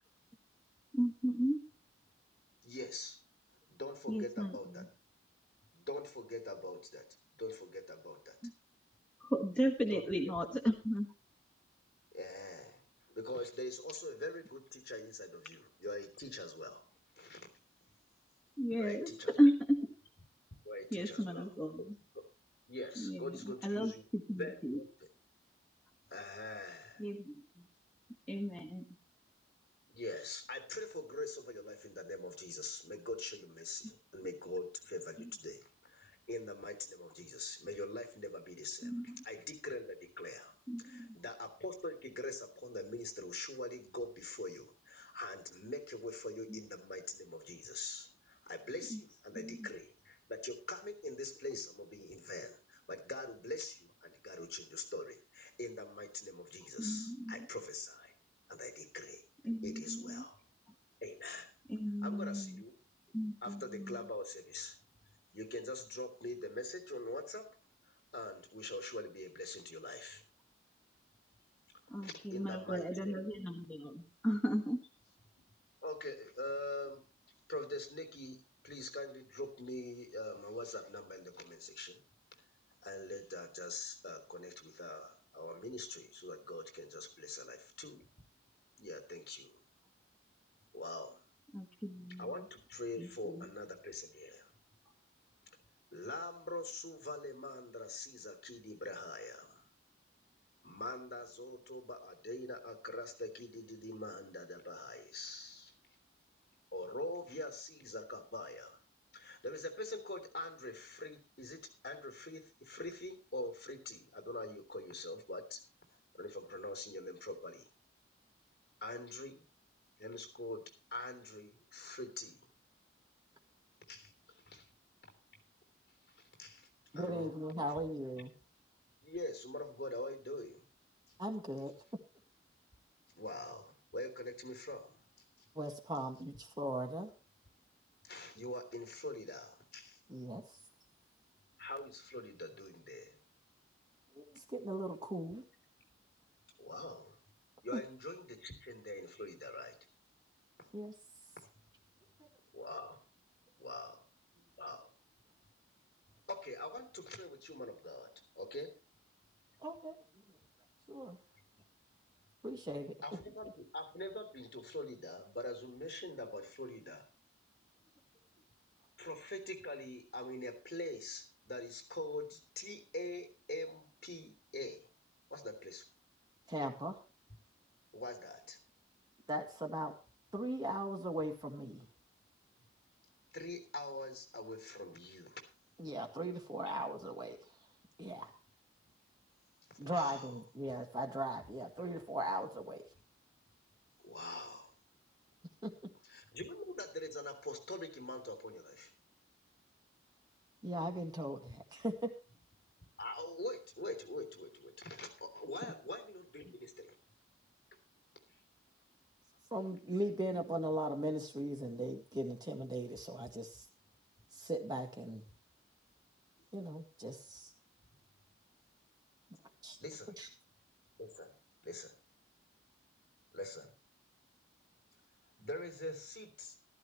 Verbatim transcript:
Mm-hmm. Yes, don't forget Yes, my about that. dear. Don't forget about that. Don't forget about that. Oh, Don't definitely forget not. about yeah. Because there is also a very good teacher inside of you. You are a teacher as well. You are a Yes. teacher. You are a teacher Yes, as man of well. God. Yes, God is Yeah. going I to use love you teaching very kids. often. Ah, Yeah. Amen. yes, I pray for grace over your life in the name of Jesus. May God show you mercy and may God favor you today. In the mighty name of Jesus, may your life never be the same. I declare and I declare the apostolic grace upon the ministry will surely go before you and make a way for you in the mighty name of Jesus. I bless you and I decree that your coming in this place will not be in vain, but God will bless you and God will change your story. In the mighty name of Jesus, I prophesy and I decree it is well. Amen. I'm going to see you after the clubhouse service. You can just drop me the message on WhatsApp and we shall surely be a blessing to your life. Okay, In my the God, I mighty don't know name. your number. Okay, um, Prophetess Nikki, please kindly drop me uh, my WhatsApp number in the comment section and let her just uh, connect with our, our ministry so that God can just bless her life too. Yeah, thank you. Wow. Okay. I want to pray Thank for you. another person here. Lambro suvale mandra siza kidi brahaya. Manda zoto ba adeina akrasta kidi didi manda da bahais. Orovia siza kabaya. There is a person called Andre Free. Is it Andre Freethy or Freety? I don't know how you call yourself, but I don't know if I'm pronouncing your name properly. Andre, name is called Andre Freety. Good evening. How are you? Yes, woman of God, how are you doing? I'm good. Wow. Where are you connecting me from? West Palm Beach, Florida. You are in Florida? Yes. How is Florida doing there? It's getting a little cool. Wow. You are enjoying the chicken there in Florida, right? Yes. Wow. Wow. Wow. Okay, I want to pray with you, man of God. Okay? Okay. Sure. Appreciate it. I've never, been, I've never been to Florida, but as you mentioned about Florida, prophetically, I'm in a place that is called T A M P A. What's that place? Tampa. What's that? That's about three hours away from me. Three hours away from you? Yeah, three to four hours away. Yeah. Driving. Yeah, if I drive. Yeah, three to four hours away. Wow. Do you know that there is an apostolic mantle upon your life? Yeah, I've been told that. uh, wait, wait, wait, wait, wait. Why, why have you not been ministering? From me being up on a lot of ministries and they get intimidated, so I just sit back and, you know, just watch. Listen, listen, listen, listen. There is a seat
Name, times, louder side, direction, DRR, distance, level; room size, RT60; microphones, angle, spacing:
voice 1, 0.9-1.6 4.1-4.9 8.4-8.5 9.2-11.1 18.6-19.1 19.4-19.9 20.9-22.0 23.0-24.8 27.0-27.7 28.3-28.9 35.2-35.3 38.8-39.2 40.7-41.2 46.5-46.6 48.9-49.0 49.3-49.7 56.8-57.5 59.4-60.2 61.7-62.6 63.1-64.0 71.9-74.8 91.5-92.3 93.0-93.5, equal, 5° left, 0 dB, 1.4 m, -35 dB
voice 2, 2.6-3.2 3.7-4.9 5.7-7.0 7.3-8.4 9.9-10.3 12.1-12.8 13.1-16.8 17.2-17.4 18.8-19.4 20.6-21.5 21.8-21.9 22.1-22.2 22.7-24.0 24.4-24.9 26.1-27.0 29.9-58.1 58.5-59.2 59.6-60.4 61.0-61.5 62.0-62.7 63.4-64.7 65.3-67.6 68.1-70.2 72.0-73.3 75.8-77.1 77.5-82.0 82.8-88.0 88.8-89.6 90.7-91.2 92.2-94.5 95.9-99.7 100.6-105.7 106.7-108.8 109.1-115.6 116.1-117.7 118.8-119.4 120.0-122.5 123.9-124.1 124.5-124.7 126.4-126.7 126.9-127.8 129.0-130.6 133.1-135.0 138.0-140.0 141.6-143.2 146.6-147.2 147.6-149.8 150.6-150.7 151.4-151.5 152.5-153.0 153.6-154.0 154.6-154.9 156.3-158.7 163.0-167.1 169.0-174.9 175.3-175.8 177.9-178.6 183.3-185.4 189.7-190.3 194.0-194.7 196.1-198.9 203.0-206.9 219.8-220.2 221.0-221.3 221.6-221.9 223.3-223.7 225.4-226.6, left 2 dB, 60° left, 5 dB, 3.4 m, -44 dB
voice 3, 126.9-128.3 131.2-131.7 135.6-137.1 140.1-140.5 144.2-145.4 147.7-147.8 150.7-150.9 159.6-160.2 160.9-161.2 162.4-163.0 176.5-177.0 179.3-179.9 180.3-181.9 185.8-187.4 188.0-188.3 189.8-192.8 195.6-195.9 200.6-202.1 205.7-205.8 209.5-213.7 214.3-215.2 216.5-217.5 219.6-219.8 220.2-220.3, right 1 dB, 25° right, 4 dB, 1.9 m, -39 dB
14.5 x 13.5 x 3.1 m, 0.33 s
head